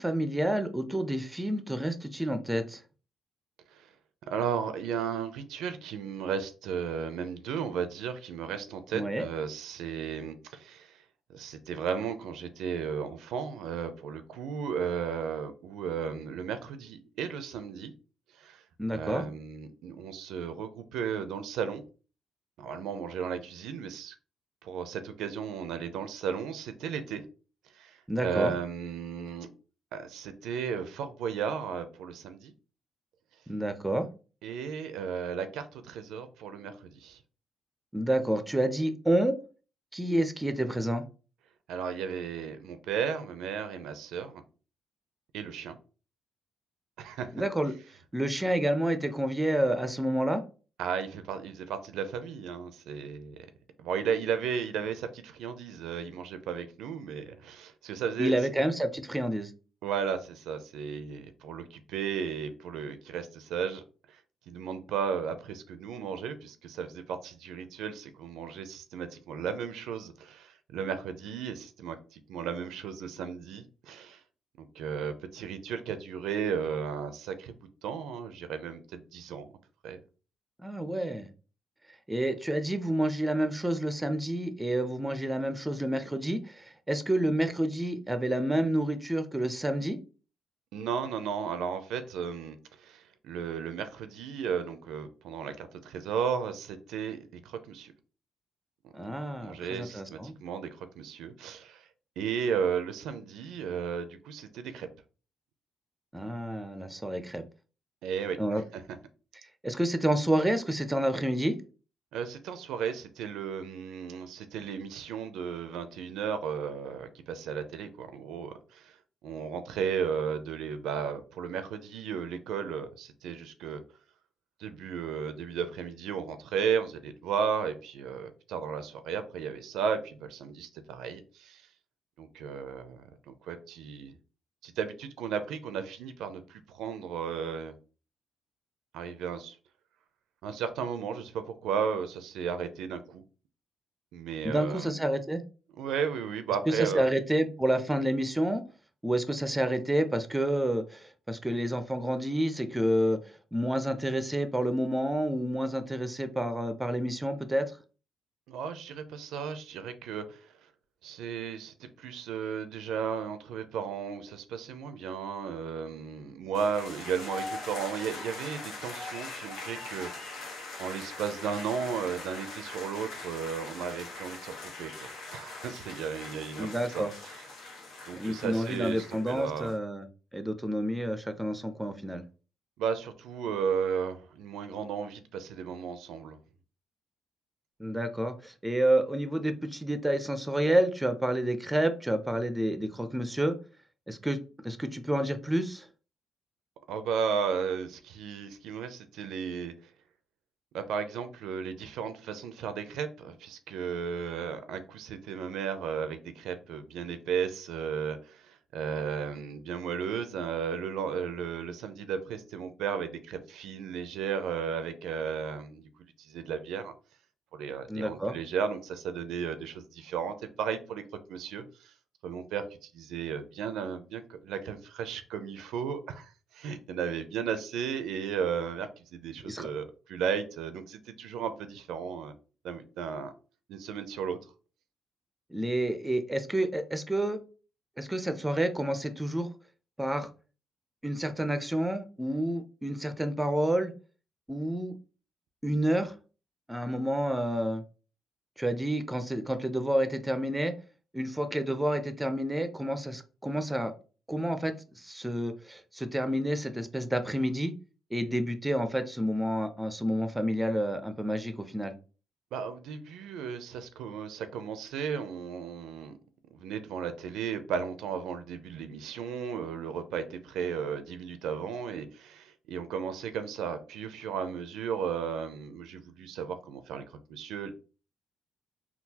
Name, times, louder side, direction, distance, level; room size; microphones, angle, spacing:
voice 1, 0.0-2.8 8.9-9.2 18.8-19.3 28.1-28.5 33.5-34.1 37.9-39.4 39.9-41.0 47.3-47.7 48.1-50.4 58.2-59.5 80.6-81.3 82.1-90.0 98.9-100.3 106.1-107.4 108.4-108.6 109.6-111.6 144.4-145.4 146.7-148.6 149.0-153.2 153.5-157.7 176.6-177.1 178.2-180.1 180.3-182.2 187.8-193.6 194.1-194.4 194.6-195.9 217.9-218.3 229.4-229.7 235.5-237.4 238.0-239.5 240.0-240.3 241.0-243.9 244.5-245.0 245.6-246.1 246.7-247.8 248.6-250.7 251.1-253.9 254.3-257.7 258.1-261.9, right 1 dB, 10° right, 0.4 m, -29 dB
voice 2, 4.3-11.0 11.3-17.9 18.4-18.6 18.9-21.8 22.6-24.1 24.6-27.2 27.7-29.5 29.9-32.5 34.4-37.2 41.7-44.4 45.3-45.8 47.0-47.3 50.8-53.4 53.8-58.4 59.8-63.8 64.1-64.2 64.5-74.2 74.6-77.5 77.8-79.5 79.8-80.0 90.7-97.9 98.8-98.9 99.3-101.9 102.2-104.9 108.0-108.8 112.1-119.0 119.2-123.8 124.6-131.6 132.2-134.2 134.6-137.8 138.9-139.5 140.4-143.2 144.1-144.9 145.8-147.0 158.5-160.5 161.0-170.2 170.8-174.9 175.3-176.7 176.9-177.4 178.1-179.7 182.8-186.4 196.9-199.7 200.7-215.9 216.2-216.9 217.5-221.0 221.3-221.9 222.2-232.3 232.6-233.3 233.7-234.4 262.5-266.2 266.5-277.0 277.3-277.7, right 7 dB, 85° right, 0.4 m, -34 dB
sound 1, 166.5-179.8, left 3 dB, 85° left, 1.0 m, -42 dB
3.7 x 2.3 x 2.8 m
cardioid pair, 90°, 0 cm